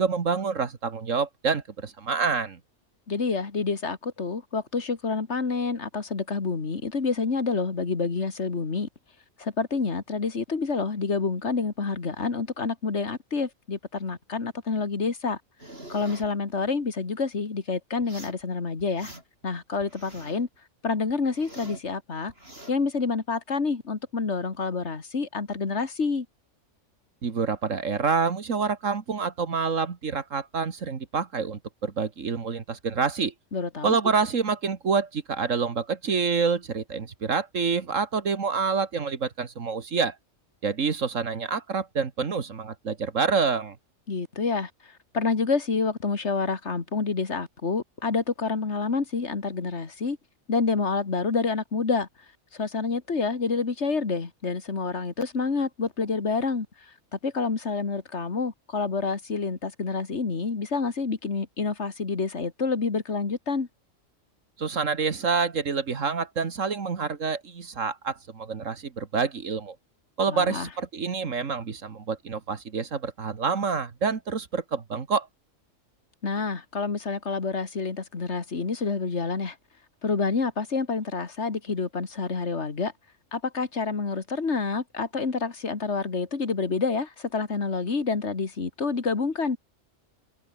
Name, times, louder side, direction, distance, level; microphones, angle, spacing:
voice 1, 0.0-2.6 27.2-33.3 33.8-40.2 40.6-43.8 64.6-69.8 70.2-75.3, right 5 dB, 70° right, 2.1 m, -27 dB
voice 2, 3.1-8.9 9.4-15.4 15.9-19.1 19.4-20.5 20.8-22.3 22.7-26.3 33.5-34.0 44.1-50.2 50.5-52.1 52.5-63.7 70.3-70.7 76.2-79.6 80.0-82.9 83.3-89.6, left 4 dB, 55° left, 2.5 m, -28 dB
sound 1, 15.6-16.3 18.0-18.4 18.8-19.5 19.8-20.5 20.8-21.9 22.3-22.7, right 1 dB, 50° right, 7.1 m, -45 dB
omnidirectional pair, 1.4 m